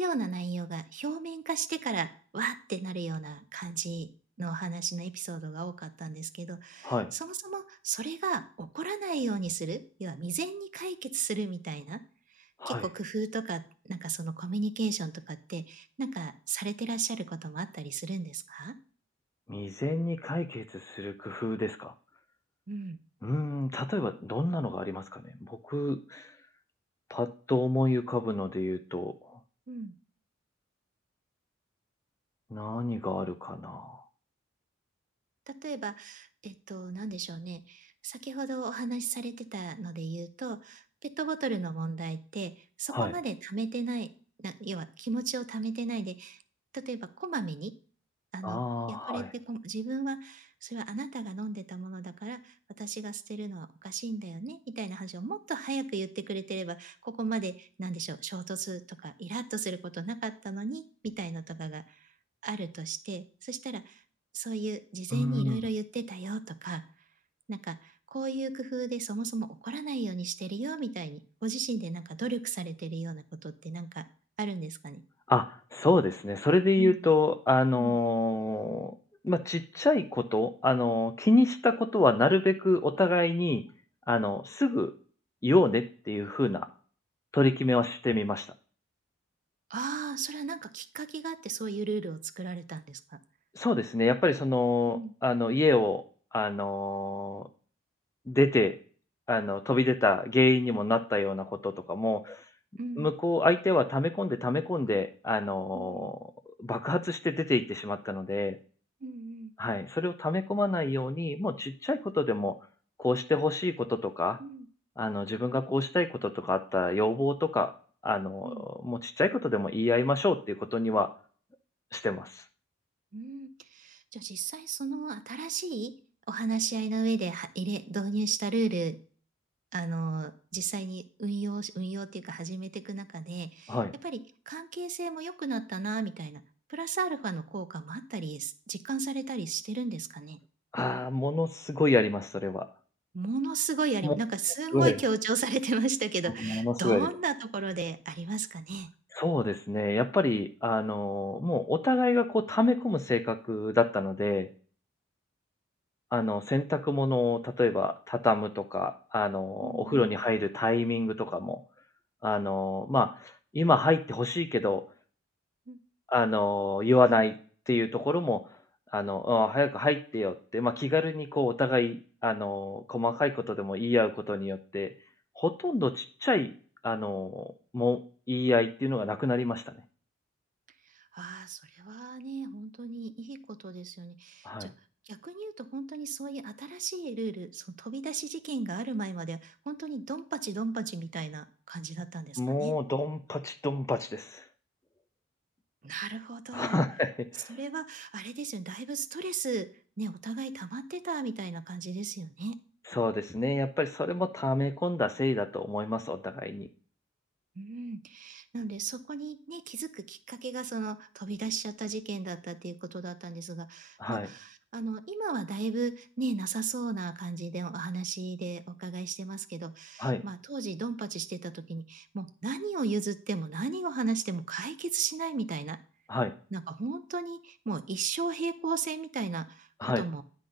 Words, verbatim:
ような内容が表面化してから、わってなるような感じの話のエピソードが多かったんですけど、はい。そもそもそれが起こらないようにする、要は未然に解決するみたいな、結はい。構工夫とか、なんかそのコミュニケーションとかって、なんかされてらっしゃることもあったりするんですか？未然に解決する工夫ですか？うん。うーん、例えばどんなのがありますかね？僕、パッと思い浮かぶので言うと、うん。何があるかな？例えば、えっと、なんでしょうね。先ほどお話しされてたので言うと、ペットボトルの問題って、そこはい。まで溜めてない、な要は気持ちを溜めてないで、例えばこまめに、あの、いや、こああ、はい。れってこ自分は、それはあなたが飲んでたものだから、私が捨てるのはおかしいんだよね、みたいな話をもっと早く言ってくれてれば、ここまで、なんでしょう、衝突とかイラッとすることなかったのに、みたいのとかがあるとして、そしたらそういう事うー前にいろいろん。言ってたよとか、なんかこういう工夫でそもそも起こらないようにしてるよみたいに、ご自身でなんか努力されてるようなことってなんかあるんですかね？あ、そうですね。それで言ううん、と、あうん、の、ま、ちっちゃいこと、あの、気にしたことはなるべくお互いに、あの、すぐ言おうねっていう風な取り決めはしてみました。ああ、それはなんかきっかけがあってそういうルールを作られたんですか？そうですね、やっぱりその、うん、あの、家を、あの、出て、あの、飛び出た原因にもなったようなこととかも、うん、向こう相手は溜め込んで溜め込んで、あうん、の、爆発して出て行ってしまったので、うんうん、はい、それを溜め込まないように、もうちっちゃいことでも、こうして欲しいこととか、うん、あの、自分がこうしたいこととかあったら要望とか、あの、うん。もうちっちゃいことでも言い合いましょうっていうことにはしてます。うん。じゃあ実際その新しいお話し合いの上では入れ導入したルール、あの、実際に運用し運用っていうか始めていく中で、はい。やっぱり関係性も良くなったなみたいな、プラスアルファの効果もあったり、す実感されたりしてるんですかね？ああ、ものすごいあります、それは。ものすごいありもなんかすんごいすごい。強調されてましたけど、ものすごいあります。どんなところでありますかね？そうですね、やっぱり、あの、もうお互いがこう溜め込む性格だったので、あの、洗濯物を例えば畳むとか、あの、うんうお風呂にん。入るタイミングとかも、あの、まあ、今入って欲しいけど、うん。あの、言わないっていうところも、あの、ああ、早く入ってよって、まあ、気軽にこうお互い、あの、細かいことでも言い合うことによって、ほとんどちっちゃい、あの、も言い合いっていうのがなくなりましたね。ああ、それはね、本当にいいことですよね。じゃ、はい。逆に言うと本当にそういう新しいルール、その飛び出し事件がある前までは、本当にドンパチドンパチみたいな感じだったんですかね？もうドンパチドンパチです。なるほど。はい。それはあれですよね、だいぶストレス、ね、お互い溜まってたみたいな感じですよね。そうですね。やっぱりそれも溜め込んだせいだと思います、お互いに。うん。なので、そこにね、気づくきっかけがその飛び出しちゃった事件だったっていうことだったんですが、ま、はい。あの、今はだいぶね、なさそうな感じでお話でお伺いしてますけど、はい。ま、当時ドンパチしてた時に、もう何を譲っても何を話しても解決しないみたいな、はい。なんかほんとにもう一生平行線みたいなこはい。とも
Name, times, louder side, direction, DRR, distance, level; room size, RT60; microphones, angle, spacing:
voice 1, 0.0-4.1 4.4-12.0 12.7-18.8 22.7-23.0 29.7-29.9 35.5-42.5 42.8-44.1 44.4-46.4 46.7-47.7 48.3-48.6 48.9-61.8 62.4-64.0 64.3-66.8 67.5-74.1 74.4-75.0 76.8-77.0 77.7-78.0 89.7-93.2 94.9-95.1 102.8-103.1 105.7-106.1 109.0-109.5 114.4-114.7 118.4-118.7 123.1-125.9 126.3-129.0 129.7-134.2 134.5-136.4 136.7-140.4 143.1-148.9 159.6-160.1 165.7-165.8 181.1-184.7 185.1-192.7 195.8-196.8 197.5-199.7 200.0-202.5 207.6-225.8 226.5-230.2, right 4 dB, 40° right, 12 dB, 0.5 m, -35 dB
voice 2, 19.5-21.9 23.2-26.3 27.1-29.2 32.5-34.0 42.9-43.1 48.4-49.3 65.1-65.6 75.3-79.0 79.2-83.6 84.1-84.9 85.4-86.7 87.3-88.5 93.5-96.0 96.3-97.5 98.3-98.7 99.3-102.4 103.0-106.2 106.6-108.6 109.6-112.6 113.0-114.4 115.0-117.7 118.0-121.1 121.9-122.4 133.7-133.9 140.7-142.7 144.0-144.1 144.7-145.0 146.4-147.1 149.1-154.5 156.1-161.6 162.2-164.8 166.1-167.3 167.7-168.4 168.9-174.9 175.4-176.5 176.8-177.5 177.7-178.0 178.3-179.7 184.4-184.7 192.4-194.4 196.5-197.6 202.9-206.7 214.0-214.3 220.0-220.2 226.1-226.3 229.8-230.0, left 2 dB, 15° left, 10 dB, 0.4 m, -28 dB
10.0 x 3.9 x 5.1 m, 0.42 s
head